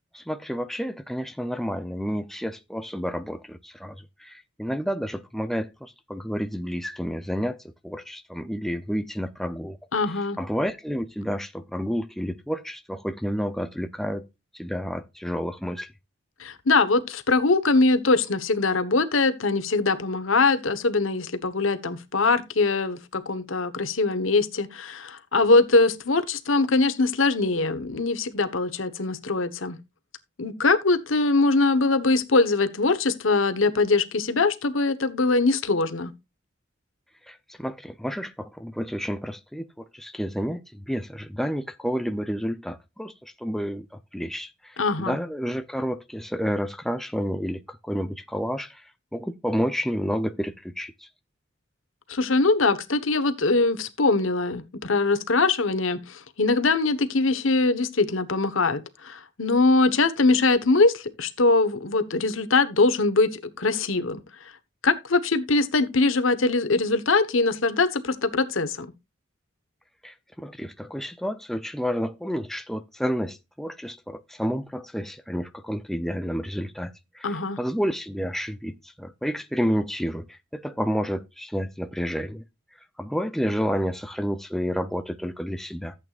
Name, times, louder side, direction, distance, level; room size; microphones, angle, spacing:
voice 1, 0.1-9.8 10.4-14.3 14.5-15.9 37.3-43.9 44.1-51.1 70.0-82.4 83.0-86.0, equal, ahead, 0.5 m, -30 dB
voice 2, 9.9-10.4 16.4-29.8 30.4-36.1 44.8-45.2 52.1-64.5 64.8-68.9 77.2-77.6, left 3 dB, 80° left, 1.2 m, -22 dB
14.5 x 8.5 x 2.5 m
head